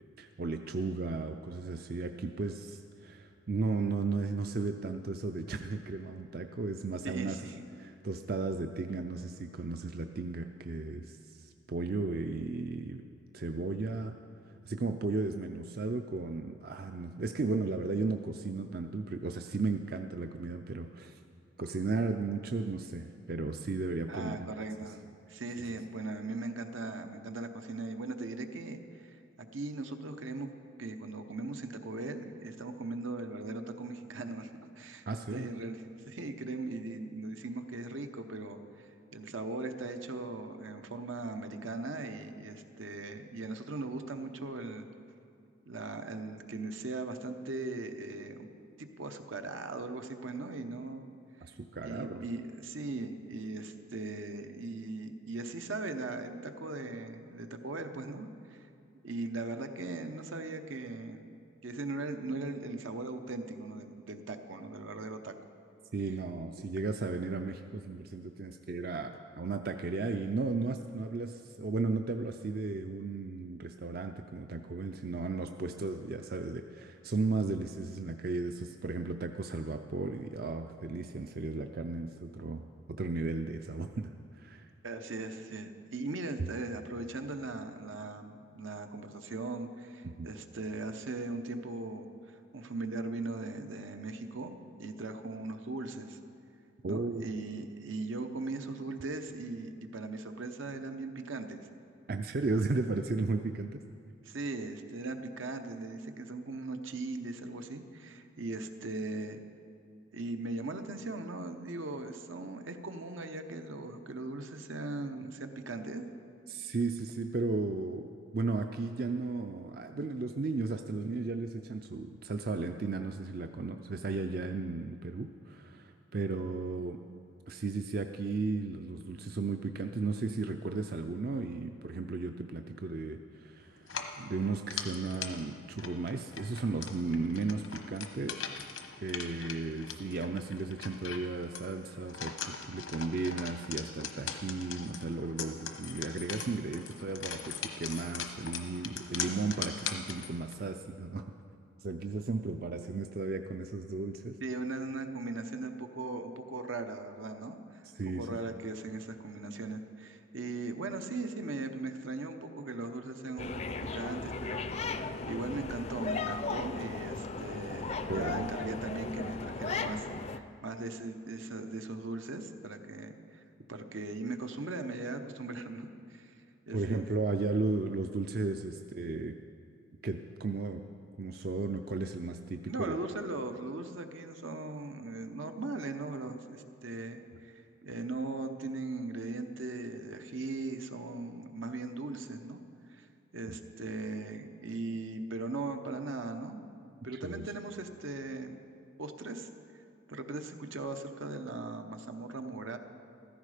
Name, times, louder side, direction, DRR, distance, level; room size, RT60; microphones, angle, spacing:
voice 1, 0.2-7.4 7.8-13.1 13.3-14.2 14.7-21.2 21.6-24.5 35.1-35.5 51.4-52.2 65.9-82.7 83.0-84.1 84.4-84.7 90.0-90.3 96.8-97.3 102.1-103.8 116.5-127.0 127.5-133.9 134.2-138.4 139.0-151.3 151.8-154.3 157.9-158.3 168.1-168.5 176.7-179.3 180.0-180.8 181.2-182.9 197.1-197.4, right 3 dB, 50° right, 7 dB, 0.4 m, -35 dB
voice 2, 7.0-7.6 24.1-30.5 30.8-44.9 45.7-48.5 48.8-51.0 51.8-58.7 59.0-61.3 61.6-65.3 84.8-96.2 96.9-101.7 104.2-109.4 110.1-116.0 154.4-157.8 158.1-163.6 163.9-173.4 173.7-176.3 176.7-177.1 182.7-192.6 192.9-193.1 193.3-196.6 197.0-198.6 199.0-199.5 200.1-202.8, right 2 dB, 80° right, 7 dB, 0.9 m, -39 dB
sound 1, 133.8-150.6, left 6 dB, 80° left, 1.1 m, -41 dB
sound 2, 163.4-170.4, left 4 dB, 35° left, 0.4 m, -36 dB
15.0 x 13.5 x 5.0 m, 2.4 s
head